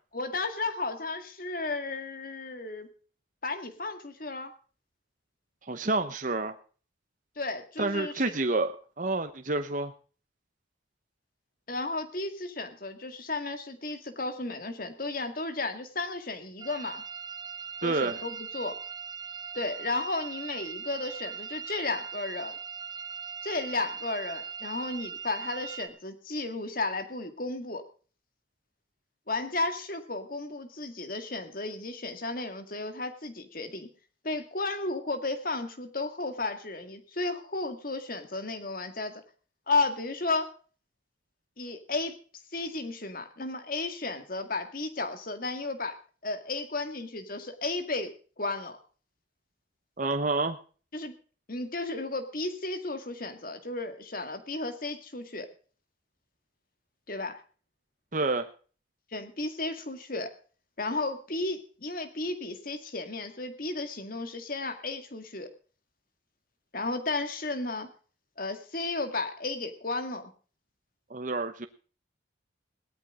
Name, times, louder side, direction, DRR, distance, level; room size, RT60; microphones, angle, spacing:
voice 1, 0.1-2.9 3.4-4.5 7.4-8.3 11.7-17.0 17.8-18.8 19.5-22.6 23.4-27.8 29.3-33.9 34.2-39.2 39.7-40.5 41.6-42.2 42.5-46.0 46.2-48.8 50.9-51.1 51.5-55.5 57.1-57.4 59.1-60.3 60.8-65.5 66.7-67.9 68.4-70.3, left 3 dB, 45° left, 8 dB, 2.0 m, -33 dB
voice 2, 5.7-6.6 7.8-9.9 17.8-18.2 50.0-50.6 58.1-58.5 71.1-71.7, right 2 dB, 40° right, 8 dB, 0.9 m, -28 dB
sound 1, 16.6-25.9, right 7 dB, 20° right, 1.7 m, -40 dB
18.0 x 13.0 x 3.7 m, 0.40 s
head